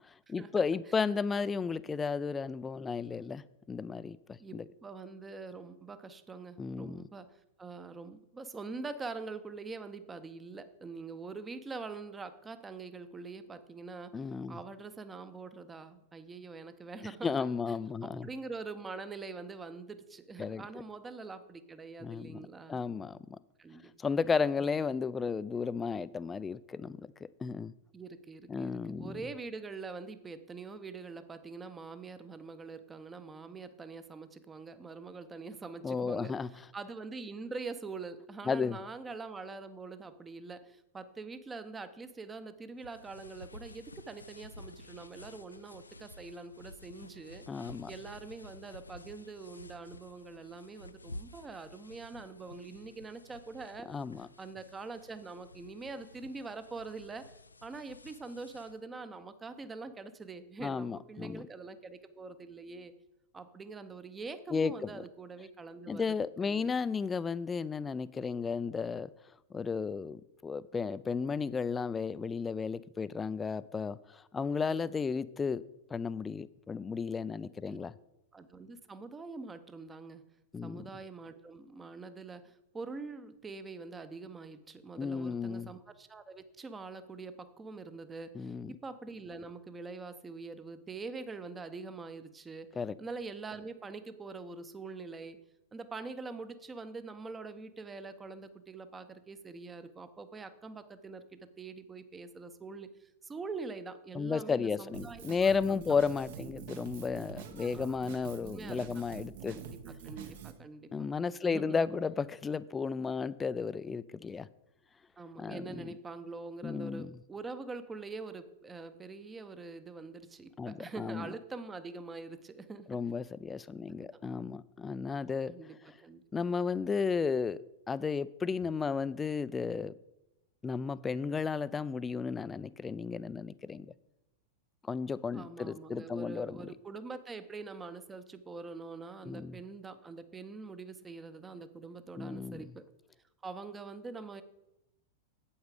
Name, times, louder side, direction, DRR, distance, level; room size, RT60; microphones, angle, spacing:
voice 1, 0.0-4.7 6.6-7.0 14.1-14.6 17.2-18.3 20.4-20.6 22.0-23.4 24.0-27.7 28.5-29.2 35.8-36.5 38.5-38.8 47.5-47.9 53.9-54.3 60.6-61.4 64.5-65.0 65.9-69.1 69.5-75.6 75.9-77.9 80.5-80.9 85.0-85.7 88.3-88.7 92.8-93.0 104.1-109.6 110.9-114.5 115.4-116.0 116.6-117.2 120.6-121.4 122.9-125.5 125.8-125.9 126.3-129.9 130.6-133.9 134.8-136.7 139.2-139.6 142.2-142.7, left 5 dB, 15° left, 17 dB, 0.4 m, -34 dB
voice 2, 4.4-14.2 14.5-17.3 18.0-22.8 23.6-23.9 27.9-36.3 36.7-47.4 47.9-53.9 54.4-57.3 57.6-62.9 63.3-66.0 66.4-66.6 77.7-77.8 78.3-80.2 80.6-92.7 93.0-95.4 95.7-106.0 106.4-106.5 107.7-108.0 108.4-109.0 109.5-110.9 111.4-111.9 115.2-123.0 123.9-124.1 125.5-126.2 135.3-142.8 143.4-144.4, right 4 dB, 15° right, 11 dB, 0.7 m, -44 dB
sound 1, 42.8-58.8, left 2 dB, 90° left, 0.4 m, -52 dB
Drum kit, 104.9-110.5, right 8 dB, 60° right, 1.1 m, -46 dB
8.3 x 8.1 x 4.8 m, 0.89 s
figure-of-eight pair, 95°, 0 cm